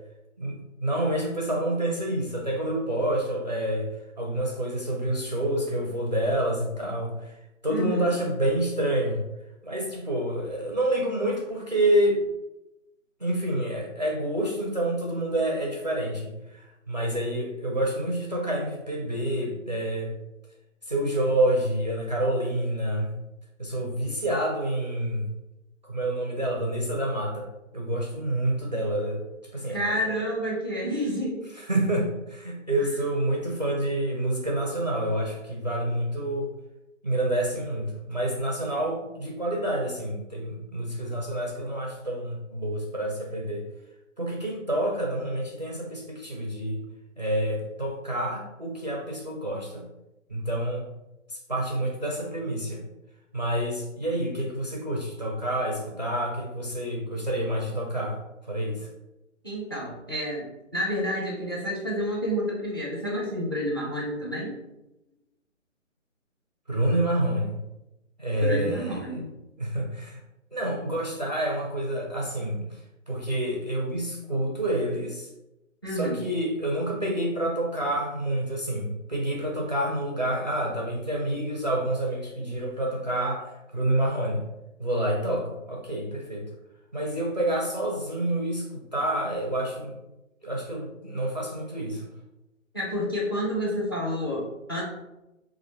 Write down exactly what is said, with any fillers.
Normalmente o pessoal não pensa isso, até quando eu posto é, algumas coisas sobre os shows que eu vou delas e tal, todo mundo acha Uhum. bem estranho. Mas, tipo, eu não ligo muito porque, enfim, é, é gosto, então todo mundo é, é diferente. Mas aí eu gosto muito de tocar M P B, é, Seu Jorge, Ana Carolina. Eu sou viciado em. Como é o nome dela? Vanessa da Mata. Eu gosto muito dela. Tipo assim, Caramba, Kelly. eu sou muito fã de música nacional. Eu acho que vale muito, engrandece muito. Mas nacional de qualidade, assim. Tem músicas nacionais que eu não acho tão boas para se aprender. Porque quem toca normalmente tem essa perspectiva de é, tocar o que a pessoa gosta. Então, parte muito dessa premissa. Mas, e aí, o que que você curte? Tocar, escutar? O que que você gostaria mais de tocar? Fora isso. Então, é, na verdade, eu queria só te fazer uma pergunta primeiro. Você gosta de Bruno e Marrone também? Bruno e Marrone. Bruno e É... Marrone. Não, gostar é uma coisa assim, porque eu escuto eles, só Uhum. que eu nunca peguei pra tocar muito assim. Peguei pra tocar num lugar, ah, tava entre amigos, alguns amigos pediram pra tocar Bruno e Marrone. Vou lá e toco. Ok, perfeito. Mas eu pegar sozinho e escutar, eu acho, eu acho que eu não faço muito isso. É porque quando você falou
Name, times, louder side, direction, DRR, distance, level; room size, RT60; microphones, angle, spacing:
voice 1, 0.4-3.9 4.2-7.3 7.6-9.2 9.6-12.2 13.2-20.1 20.9-23.1 23.6-25.3 25.8-27.5 27.7-29.2 29.5-29.9 31.6-36.5 37.0-43.6 44.2-46.8 47.2-49.8 50.3-50.9 51.3-52.8 53.3-58.2 58.5-58.9 66.7-67.6 68.2-69.2 69.6-70.2 70.5-72.6 73.1-75.3 75.9-83.4 83.7-84.4 84.8-86.5 86.9-88.6 88.9-90.0 90.4-92.1, right 1 dB, 35° right, -2 dB, 0.4 m, -28 dB
voice 2, 7.7-8.0 29.7-31.5 32.8-32.9 59.4-60.5 60.7-64.6 68.3-69.3 75.8-76.3 92.7-94.8, equal, 20° left, -3 dB, 0.5 m, -29 dB
3.1 x 2.4 x 4.3 m, 0.93 s
figure-of-eight pair, 150°, 40 cm